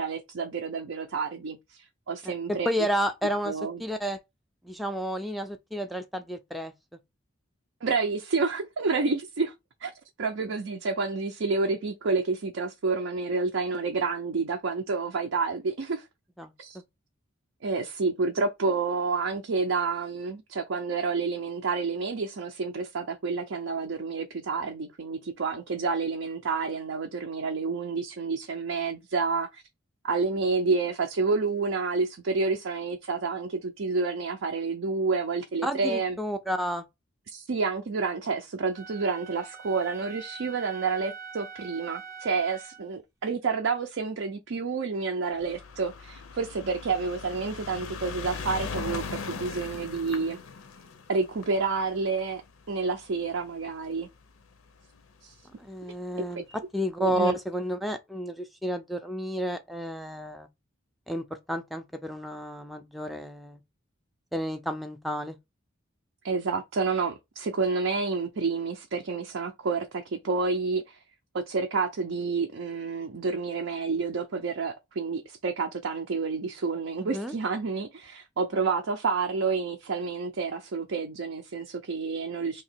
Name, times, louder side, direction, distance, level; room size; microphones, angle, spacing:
voice 1, 0.0-2.9 3.5-3.8 7.8-9.5 9.8-9.9 10.2-16.1 16.6-16.8 17.6-29.6 30.0-36.2 37.3-50.4 51.1-52.4 52.7-54.1 55.2-55.3 55.8-55.9 56.3-56.6 57.0-57.4 66.2-71.0 71.3-82.6, right 4 dB, 70° right, 0.5 m, -29 dB
voice 2, 2.2-4.2 4.6-6.7 16.4-16.5 35.6-36.8 55.6-56.4 56.7-60.5 61.1-63.6 64.3-65.4 77.0-77.3, equal, ahead, 0.3 m, -31 dB
Wind instrument woodwind instrument, 38.7-42.9, right 6 dB, 15° right, 0.7 m, -43 dB
sound 1, 45.4-53.8 54.7-54.8 55.0-55.1 55.3-55.4, left 5 dB, 85° left, 0.6 m, -39 dB
2.9 x 2.8 x 4.3 m
head